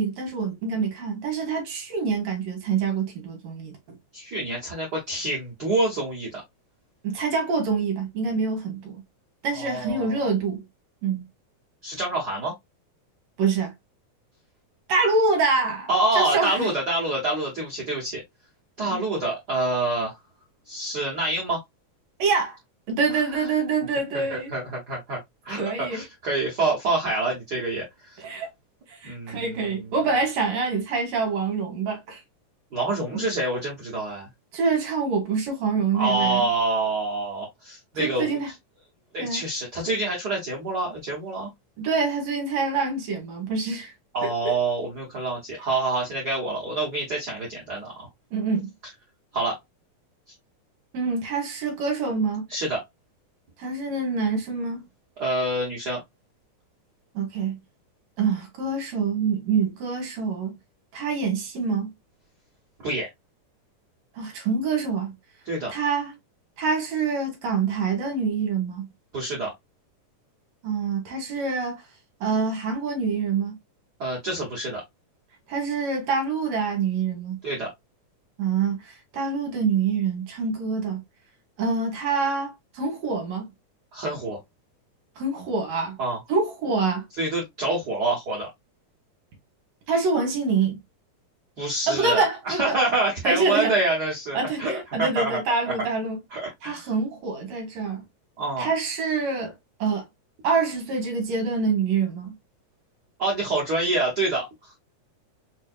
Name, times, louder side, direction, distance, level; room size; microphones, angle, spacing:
voice 1, 0.0-4.0 7.0-9.0 9.4-10.6 11.0-11.2 13.4-13.7 14.9-16.7 18.8-19.0 22.2-22.6 22.9-24.5 25.6-26.0 28.2-28.5 28.9-32.2 33.1-33.2 34.5-36.5 38.0-38.5 39.2-39.4 41.8-43.9 44.2-44.6 48.3-48.7 50.9-52.5 53.6-54.8 57.1-57.6 58.2-60.6 60.9-61.9 64.2-65.1 65.7-66.1 66.6-68.9 70.6-71.8 72.2-73.6 75.5-77.4 78.4-81.0 81.6-83.5 85.2-86.0 86.3-87.0 89.9-90.8 91.9-92.8 93.2-93.7 94.3-96.2 96.6-98.0 98.6-99.5 99.8-100.0 100.4-102.4, right 4 dB, 65° right, 2.1 m, -26 dB
voice 2, 4.1-6.4 9.6-10.2 11.8-12.5 15.9-18.2 18.8-20.1 20.7-21.6 24.1-25.2 25.4-28.2 29.0-29.7 32.7-34.3 35.9-38.3 39.1-41.5 44.1-47.9 49.3-49.6 52.5-52.8 55.2-56.0 62.8-63.1 65.5-65.7 69.1-69.5 74.0-74.8 77.4-77.7 83.9-84.4 86.0-86.2 87.2-88.5 91.6-95.4 95.7-95.8 96.3-96.9 98.4-98.7 103.2-104.7, right 2 dB, 85° right, 0.8 m, -27 dB
5.4 x 2.6 x 2.2 m
omnidirectional pair, 3.6 m